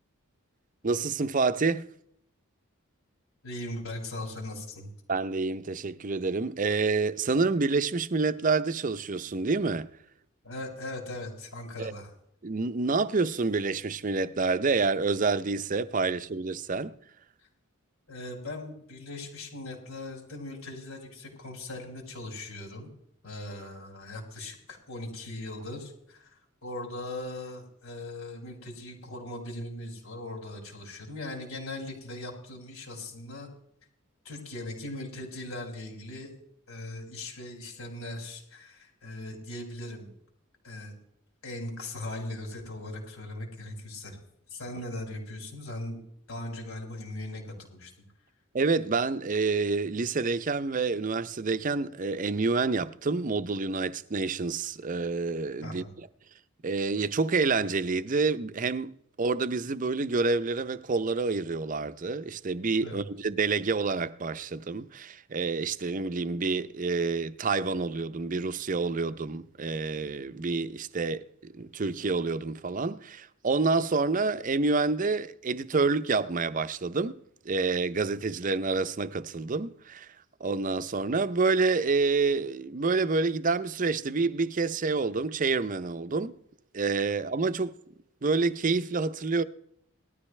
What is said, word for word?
Nasılsın Fatih? İyiyim Berk, sağ ol, sen nasılsın? Ben de iyiyim, teşekkür ederim. Ee, sanırım Birleşmiş Milletler'de çalışıyorsun, değil mi? Evet, evet, evet, Ankara'da. N- Ne yapıyorsun Birleşmiş Milletler'de? Eğer özel değilse paylaşabilirsen. Ee, ben Birleşmiş Milletler'de Mülteciler Yüksek Komiserliği'nde çalışıyorum. Ee, yaklaşık on iki yıldır. Orada e, mülteci koruma birimimiz var. Orada da çalışıyorum. Yani genellikle yaptığım iş aslında Türkiye'deki mültecilerle ilgili e, iş ve işlemler e, diyebilirim. E, En kısa haliyle özet olarak söylemek gerekirse. Sen neler yapıyorsun? Sen daha önce galiba İMÜ'ne katılmıştın. Evet, ben e, lisedeyken ve üniversitedeyken e, M U N yaptım. Model United Nations e, diye. Aha. E, ya çok eğlenceliydi. Hem orada bizi böyle görevlere ve kollara ayırıyorlardı. İşte bir Evet. önce delege olarak başladım. E, işte ne bileyim bir e, Tayvan oluyordum, bir Rusya oluyordum, e, bir işte Türkiye oluyordum falan. Ondan sonra M U N'de editörlük yapmaya başladım. E, gazetecilerin arasına katıldım. Ondan sonra böyle e, böyle böyle giden bir süreçti. Bir bir kez şey oldum, chairman oldum. E, ama çok böyle keyifli hatırlıyorum.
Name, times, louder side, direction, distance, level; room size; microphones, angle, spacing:
voice 1, 0.8-1.9 5.1-9.9 11.8-11.9 12.4-16.9 48.5-55.8 56.6-71.3 71.5-80.1 80.4-86.4 86.7-87.8 88.2-89.4, right 4 dB, 40° right, 0.6 m, -28 dB
voice 2, 3.4-4.9 10.4-12.1 17.4-17.5 18.1-22.9 23.2-33.5 34.2-36.3 36.7-40.1 40.6-41.0 41.4-44.2 44.5-46.0 46.3-47.9 55.6-55.9 62.8-63.1, left 1 dB, 80° left, 5.0 m, -39 dB
19.0 x 13.0 x 3.2 m
head